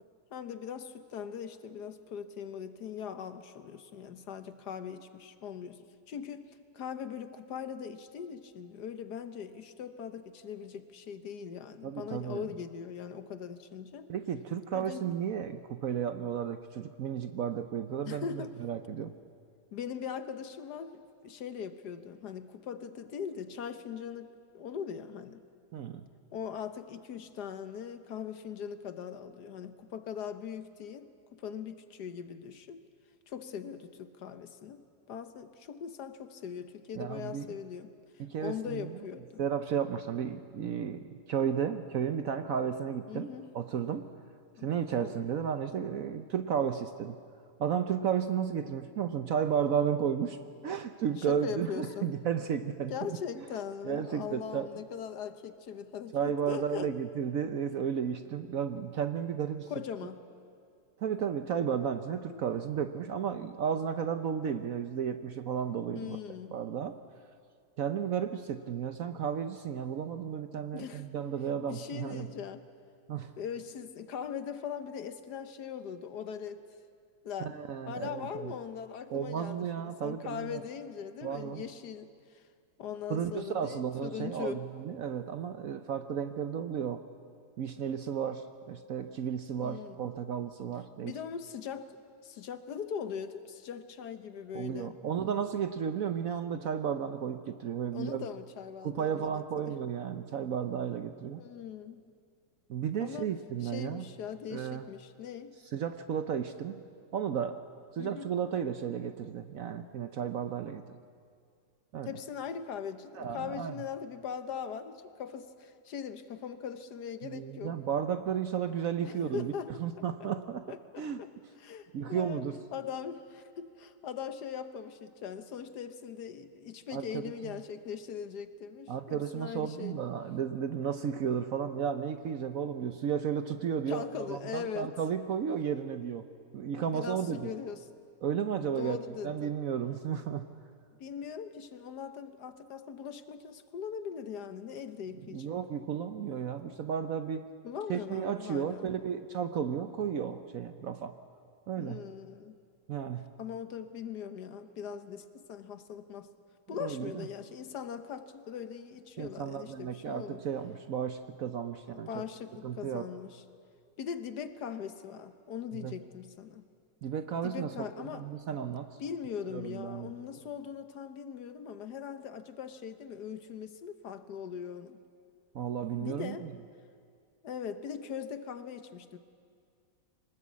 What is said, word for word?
Hem de biraz sütten de işte biraz protein, protein, yağ almış oluyorsun. Yani sadece kahve içmiş olmuyorsun. Çünkü kahve böyle kupayla da içtiğin için öyle bence üç dört bardak içilebilecek bir şey değil yani. Tabii Bana ağır tabii. geliyor yani o kadar içince. Peki Türk O da kahvesini niye kupayla yapmıyorlar da küçücük minicik bardakla yapıyorlar? Ben onu hep merak ediyorum. benim bir arkadaşım var, şeyle yapıyordu. Hani kupada da değil de çay fincanı olur ya hani. Hmm. O artık iki üç tane kahve fincanı kadar alıyor. Hani kupa kadar büyük değil. Kupanın bir küçüğü gibi düşün. Çok seviyordu Türk kahvesini. Bazı çok insan çok seviyor. Türkiye'de Ya bayağı bir seviliyor. bir Onu da keresinde yapıyordu. Serap şey yapmıştım. Bir e, köyde, köyün bir tane kahvesine Hı gittim. hı. Oturdum. İşte ne içersin dedi. Ben de işte e, Türk kahvesi istedim. Adam Türk kahvesini nasıl getirmiş biliyor musun? Çay bardağına koymuş. Türk Şaka kahvesi. yapıyorsun. Gerçekten. Gerçekten mi? Gerçekten. Allah'ım ne kadar erkekçe bir Çay hareket. bardağıyla getirdi. Neyse öyle içtim. Ben kendimi bir garip hissettim. Kocaman. Tabii tabii çay bardağının içine Türk kahvesini dökmüş ama ağzına kadar dolu değildi. Ya yüzde yetmişi falan doluydu ba- Hmm. bardağı. Kendimi garip hissettim ya. Sen kahvecisin ya. Bulamadın mı bir tane fincanda bir Bir adam. şey Yani. diyeceğim. Ee, siz kahvede falan bir de eskiden şey olurdu. He, Odaletler. Hala evet var mı evet. onlar? Aklıma Olmaz geldi mı şimdi. ya? Sen Tabii tabii kahve var. deyince değil Var mi? var. Yeşil. Ondan Turuncusu sonra asıl ne? onun şey Turuncu. orijinali. Evet ama e, farklı renkleri de oluyor. Vişnelisi var, işte kivilisi var, Hmm. portakallısı var. Bir de Değişik. onun sıcak sıcakları da oluyor değil mi? Sıcak çay gibi Oluyor. böyle. Onu da nasıl getiriyor biliyor musun? Yine onu da çay bardağına koyup getiriyor. Böyle Onu güzel da mı çay kupaya bardağında falan getiriyor? koymuyor yani. Çay bardağıyla getiriyor. Hmm. Bir de şey Ama içtim ben ya. şeymiş ya, e, değişikmiş. Ne? Sıcak çikolata içtim. Onu da Hı sıcak hı. çikolatayı da şeyle getirdi. Yani yine çay bardağıyla getirdi. Öyle. Hepsinin ayrı kahveci. Ya, Kahvecinin aynen. herhalde bir bardağı var. Kafası şey demiş, kafamı karıştırmaya gerek Ya yok. bardakları inşallah güzel yıkıyordur. Bilmiyorum. Yıkıyor Yani mudur? adam adam şey yapmamış hiç yani. Sonuçta hepsinde içmek eylemi Arkadaşım, gerçekleştirilecek demiş. Hepsinin arkadaşıma aynı sordum şey. da de- dedim nasıl yıkıyordur falan. Ya ne yıkayacak oğlum diyor. Suya şöyle tutuyor diyor. Çalkalı. Lavabondan Evet. çalkalayıp koyuyor yerine diyor. Yıkaması o Biraz su dedi. görüyorsun. Öyle mi acaba Doğru gerçekten dedi. bilmiyorum. Bilmiyorum ki şimdi onlardan artık aslında bulaşık makinesi kullanabilir yani. Ne elde yıkayacak? Yok kullanmıyor ya. İşte bardağı bir Kullanmıyorlar çeşmeyi mı açıyor. hala? Şöyle bir çalkalıyor. Koyuyor şeye rafa. Öyle. Hmm. Yani. Ama o da bilmiyorum ya. Biraz riskli sanki hastalık mas. Bulaşmıyor da Öyle. gerçi. İnsanlar kaç yıldır öyle içiyorlar yani İnsanlar işte bir demek ki şey artık şey olmuyor. yapmış. Bağışıklık kazanmış yani. Çok Bağışıklık sıkıntı yok. kazanmış. Bir de dibek kahvesi var. Onu Dibek, diyecektim sana. dibek kahvesi Dibek nasıl kahve oluyor? ama Bunu sen anlat. bilmiyorum Bilmiyorum ya. ben. Onun nasıl olduğunu tam bilmiyorum ama herhalde acaba şey değil mi? Öğütülmesi mi farklı oluyor onun? Vallahi Bir bilmiyorum de ki. evet bir de közde kahve içmiştim.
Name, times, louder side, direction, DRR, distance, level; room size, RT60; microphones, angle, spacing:
voice 1, 0.3-14.1 14.7-15.1 18.1-18.5 19.7-25.4 26.3-32.8 33.3-39.5 43.1-43.5 44.6-44.7 45.0-45.2 51.2-52.1 52.9-56.9 59.7-60.2 62.3-62.4 65.9-66.6 70.7-71.0 71.7-72.7 73.4-76.6 77.2-77.6 77.9-82.4 82.8-84.6 89.6-90.1 91.0-92.0 92.2-94.9 97.9-99.8 101.4-102.0 103.0-103.3 103.6-105.6 108.0-108.3 112.0-117.8 119.0-119.9 120.2-120.3 120.7-121.3 121.6-122.5 122.7-130.0 133.9-134.9 136.9-137.9 138.8-139.5 141.0-145.6 147.6-148.9 151.8-152.6 153.4-156.3 156.7-160.4 161.9-163.4 164.0-166.7 167.4-168.3 169.0-175.0 176.0-176.5 177.4-179.2, left 7 dB, 65° left, 11 dB, 1.4 m, -40 dB
voice 2, 11.8-12.4 14.1-19.1 25.7-26.1 36.9-37.5 38.2-39.0 39.4-44.1 44.6-47.2 47.6-50.4 50.6-52.9 53.4-53.5 53.8-54.7 56.1-59.7 61.0-66.2 66.5-67.0 67.8-72.3 73.1-73.3 77.4-78.5 79.1-80.6 81.2-81.6 83.1-87.0 87.6-91.1 94.5-98.2 98.8-101.4 102.7-104.1 104.5-104.8 105.7-106.8 107.1-107.6 107.9-111.0 111.9-112.1 113.2-113.7 117.2-119.5 119.8-120.7 121.0-121.2 121.9-122.6 126.9-127.5 128.9-136.3 136.5-137.5 138.2-139.0 139.2-140.5 145.3-147.4 147.9-151.2 151.7-152.0 152.9-153.3 156.8-157.3 159.2-162.2 162.6-163.1 165.8-166.0 167.0-169.0 169.5-170.1 175.5-176.5, right 8 dB, 60° right, 10 dB, 1.0 m, -33 dB
23.5 x 19.5 x 8.4 m, 2.2 s
omnidirectional pair, 2.0 m